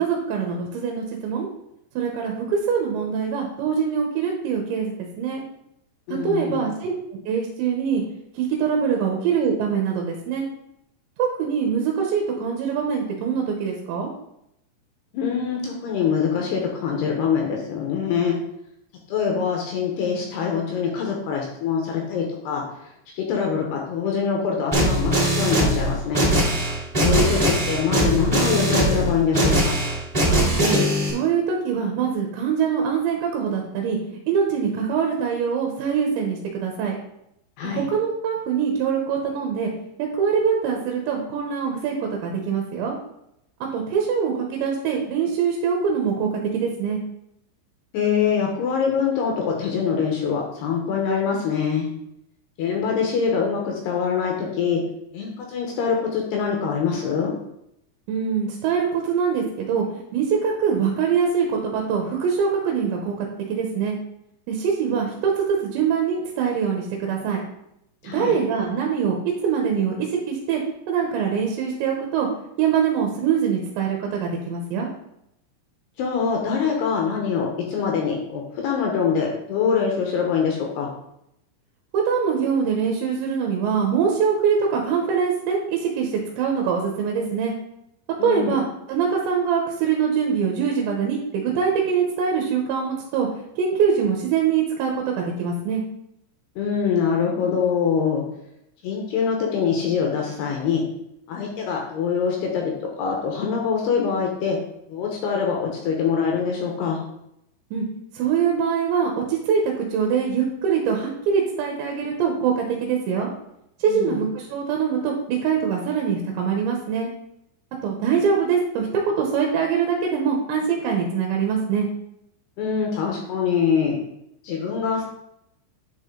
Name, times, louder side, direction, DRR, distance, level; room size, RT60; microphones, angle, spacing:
voice 1, 0.0-1.5 2.0-5.4 6.2-6.9 7.3-8.0 8.3-10.5 11.2-14.1 30.6-30.8 31.1-34.0 34.3-36.9 37.6-39.7 40.1-43.0 43.6-47.0 58.1-64.0 64.5-67.4 68.0-69.2 69.4-70.0 70.3-70.6 70.9-72.3 72.6-74.9 81.9-87.5 88.2-88.6 88.9-93.3 93.6-95.8 107.7-107.9 108.1-113.3 113.8-117.1 117.8-121.9, right 6 dB, 75° right, 1 dB, 3.0 m, -23 dB
voice 2, 6.1-6.7 15.1-18.4 19.1-22.6 23.2-26.4 27.0-29.8 37.6-37.8 47.9-51.9 52.6-54.8 55.1-57.3 68.0-68.3 76.0-80.9 88.2-88.6 96.6-98.2 98.8-100.8 101.3-102.6 103.0-104.6 104.9-107.0 113.9-114.2 122.6-124.0 124.4-125.0, left 6 dB, 70° left, 0 dB, 2.7 m, -24 dB
sound 1, 24.7-31.1, right 1 dB, 10° right, 2.0 m, -21 dB
9.7 x 4.8 x 3.8 m, 0.79 s
omnidirectional pair, 5.8 m